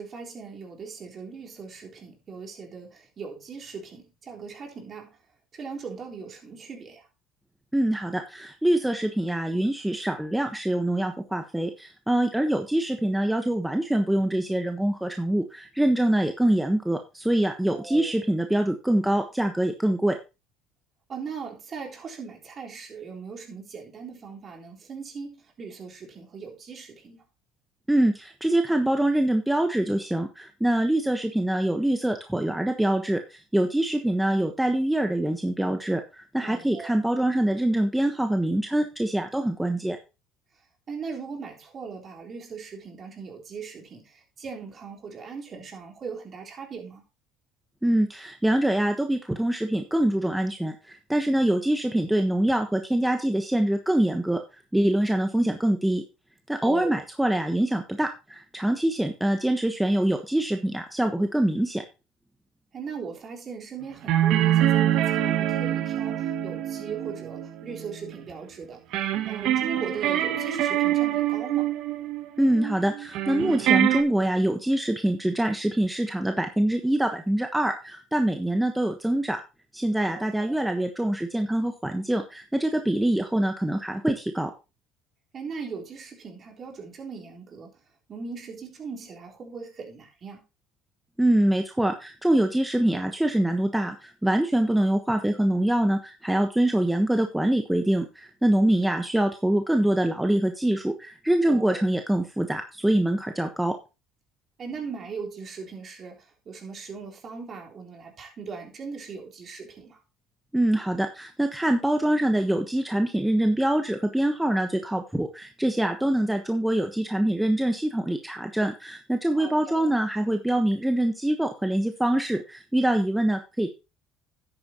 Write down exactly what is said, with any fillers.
发现有的写着绿色食品，有的写的有机食品，价格差挺大。这两种到底有什么区别呀？嗯，好的。绿色食品呀，允许少量使用农药和化肥，呃，而有机食品呢，要求完全不用这些人工合成物，认证呢也更严格，所以呀，有机食品的标准更高，价格也更贵。哦，那在超市买菜时，有没有什么简单的方法能分清绿色食品和有机食品呢？嗯，直接看包装认证标志就行。那绿色食品呢，有绿色椭圆儿的标志；有机食品呢，有带绿叶儿的圆形标志。那还可以看包装上的认证编号和名称，这些啊都很关键。哎，那如果买错了，把绿色食品当成有机食品，健康或者安全上会有很大差别吗？嗯，两者呀都比普通食品更注重安全，但是呢，有机食品对农药和添加剂的限制更严格，理论上的风险更低。但偶尔买错了呀，影响不大。长期选呃坚持选有有机食品呀，效果会更明显。哎，那我发现身边很多人现在买菜会特意挑有机或者绿色食品标志的。嗯，中国的有机食品占比高吗？嗯，好的。那目前中国呀，有机食品只占食品市场的百分之一到百分之二，但每年呢都有增长。现在呀，大家越来越重视健康和环境，那这个比例以后呢，可能还会提高。哎，那有机食品它标准这么严格，农民实际种起来会不会很难呀？嗯，没错儿，种有机食品啊，确实难度大，完全不能用化肥和农药呢，还要遵守严格的管理规定。那农民呀，需要投入更多的劳力和技术，认证过程也更复杂，所以门槛儿较高。哎，那买有机食品时有什么实用的方法，我能来判断真的是有机食品吗？嗯，好的。那看包装上的有机产品认证标志和编号呢，最靠谱。这些啊都能在中国有机产品认证系统里查证。那正规包装呢，还会标明认证机构和联系方式。遇到疑问呢，可以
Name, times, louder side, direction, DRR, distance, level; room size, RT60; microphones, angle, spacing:
voice 1, 0.0-5.2 5.5-7.0 17.7-18.2 21.1-27.2 36.4-37.0 40.9-47.0 56.6-57.0 62.7-68.8 69.3-71.7 80.1-80.6 85.3-87.8 88.1-90.4 101.5-101.8 104.6-110.0 119.3-119.9, right 5 dB, 40° right, 2 dB, 3.5 m, -39 dB
voice 2, 7.7-20.1 27.9-40.0 47.8-54.4 54.7-56.0 56.5-61.8 72.4-79.4 79.7-84.5 91.2-103.7 110.5-123.7, right 1 dB, 5° right, 5 dB, 1.2 m, -24 dB
sound 1, 64.1-68.2 68.9-74.0, right 12 dB, 65° right, 1.2 m, -25 dB
10.5 x 9.0 x 3.0 m, 0.28 s
supercardioid pair, 85°, 0 cm